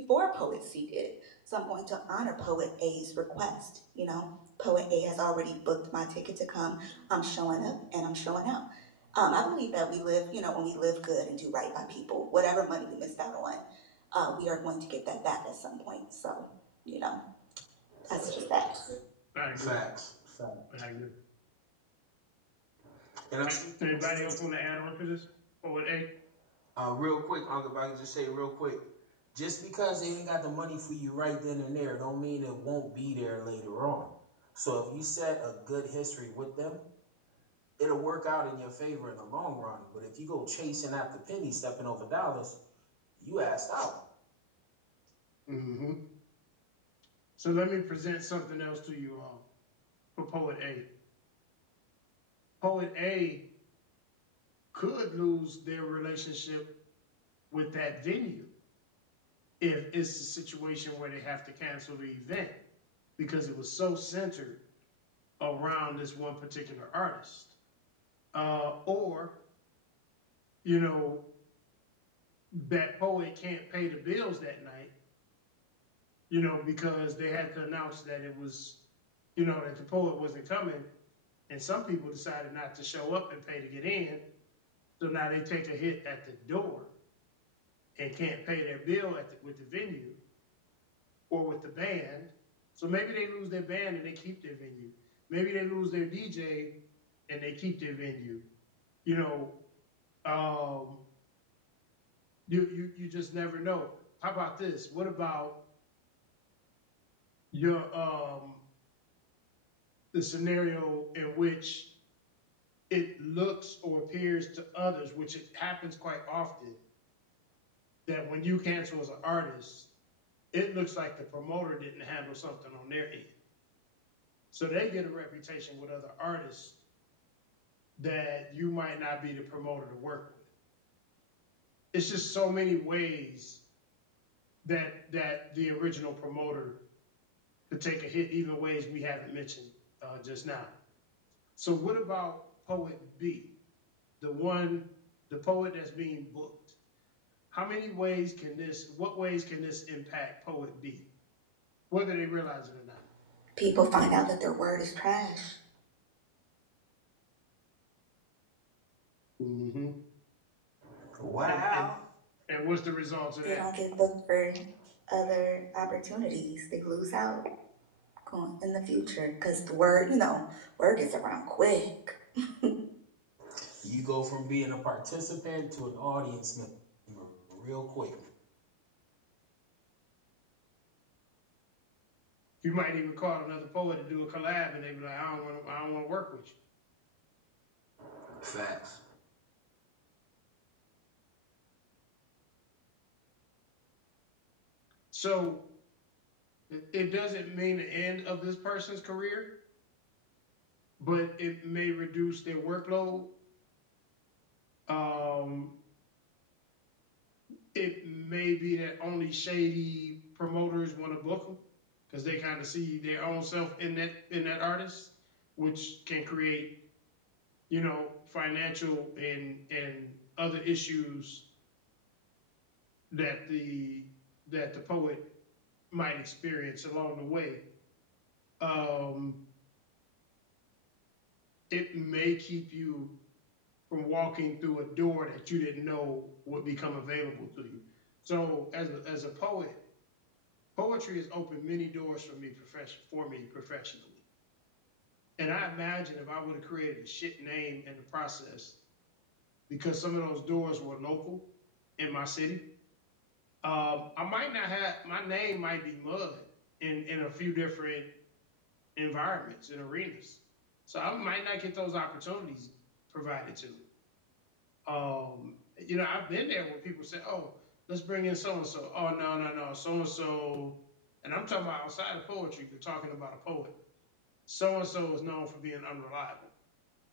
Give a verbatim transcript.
before Poet C did. So I'm going to honor Poet A's request. You know, Poet A has already booked my ticket to come. I'm showing up and I'm showing out. Um, I believe that we live, you know, when we live good and do right by people, whatever money we missed out on, uh, we are going to get that back at some point. So, you know, that's just that. Facts. Facts. Facts. Anybody else want to add on to this? Poet A? Uh, real quick, Uncle, if I can just say real quick, just because they ain't got the money for you right then and there, don't mean it won't be there later on. So if you set a good history with them, it'll work out in your favor in the long run. But if you go chasing after pennies, stepping over dollars, you asked out. Mm-hmm. So let me present something else to you all for Poet A. Poet A could lose their relationship with that venue if it's a situation where they have to cancel the event because it was so centered around this one particular artist. Uh, or, you know, that poet can't pay the bills that night, you know, because they had to announce that it was, you know, that the poet wasn't coming, and some people decided not to show up and pay to get in, so now they take a hit at the door and can't pay their bill at the, with the venue or with the band. So maybe they lose their band and they keep their venue. Maybe they lose their D J and they keep their venue. You know, um, you, you, you just never know. How about this? What about your um, the scenario in which it looks or appears to others, which it happens quite often, that when you cancel as an artist, it looks like the promoter didn't handle something on their end. So they get a reputation with other artists that you might not be the promoter to work with. It's just so many ways that that the original promoter could take a hit, even ways we haven't mentioned uh, just now. So what about Poet B, the one, the poet that's being booked? How many ways can this, what ways can this impact Poet B, whether they realize it or not? People find out that their word is trash. Mm-hmm. Wow. And, and, and what's the result of that? They don't get booked for other opportunities. They lose out going in the future because the word, you know, word gets around quick. You go from being a participant to an audience member real quick. You might even call another poet to do a collab, and they be like, "I don't want to. I don't want to work with you." Facts. So it doesn't mean the end of this person's career, but it may reduce their workload. Um, it may be that only shady promoters want to book them because they kind of see their own self in that in that artist, which can create, you know, financial and and other issues that the that the poet might experience along the way. Um, it may keep you from walking through a door that you didn't know would become available to you. So as a, as a poet, poetry has opened many doors for me, profession, for me professionally. And I imagine if I would have created a shit name in the process, because some of those doors were local in my city, um, I might not have, my name might be mud in, in a few different environments and arenas. So I might not get those opportunities provided to me. Um, you know, I've been there when people say, "Oh, let's bring in so-and-so." Oh, no, no, no, so-and-so. And I'm talking about outside of poetry, you're talking about a poet. So-and-so is known for being unreliable.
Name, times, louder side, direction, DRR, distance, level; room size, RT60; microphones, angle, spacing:
voice 1, 0.0-3.7 4.0-4.2 4.6-8.9 9.1-13.6 14.1-16.5 16.9-17.2 18.1-19.0 153.6-155.6 163.4-164.6 165.1-167.4 168.3-172.7, right 6 dB, 65° right, 2 dB, 4.2 m, -31 dB
voice 2, 17.9-18.5 19.5-20.6 22.8-24.4 26.8-28.8 29.4-34.1 34.6-36.8 37.8-42.5 43.2-43.9 160.8-162.0 173.4-176.7 177.1-178.3 188.0-189.1, right 2 dB, 45° right, 0 dB, 3.8 m, -35 dB
voice 3, 19.3-19.8 20.7-21.1 23.8-25.2 25.6-26.0 45.5-46.0 47.4-49.4 50.2-50.8 52.6-53.4 54.7-56.6 57.5-58.5 59.6-62.5 63.2-64.5 65.4-67.4 68.3-69.3 70.6-71.2 72.5-74.9 76.3-78.7 79.4-80.8 81.5-84.2 85.0-86.8 88.0-90.1 91.3-92.3 92.8-94.9 95.3-96.7 97.3-98.4 99.1-99.5 100.2-101.0 102.5-103.9 104.2-105.5 107.5-108.6 110.1-111.8 112.9-116.7 118.1-119.8 120.5-123.2 124.5-126.7 128.0-130.4 131.9-133.6 134.6-136.7 137.8-139.7 140.0-140.7 141.6-142.4 142.7-143.4 144.2-144.8 145.3-146.5 147.5-151.0 151.9-153.0 159.4-159.9 161.5-161.9 162.5-163.6 182.6-186.4 195.1-195.6 196.7-199.4 201.0-203.3 204.9-205.7 207.7-211.6 212.1-215.1 215.6-216.7 217.7-221.4 223.1-224.1 224.5-225.2 225.9-227.6 228.6-229.4 231.7-233.1 233.9-237.8 238.3-239.7 240.8-244.1 245.4-248.7 249.7-251.4 252.0-252.6 253.6-256.4 256.8-258.0 259.0-260.4 260.9-262.7 263.1-263.8 264.8-267.5 267.9-270.7 271.2-273.7 274.5-276.3, left 4 dB, 50° left, 0 dB, 3.2 m, -35 dB
29.5 x 12.5 x 2.4 m, 0.66 s
omnidirectional pair, 4.7 m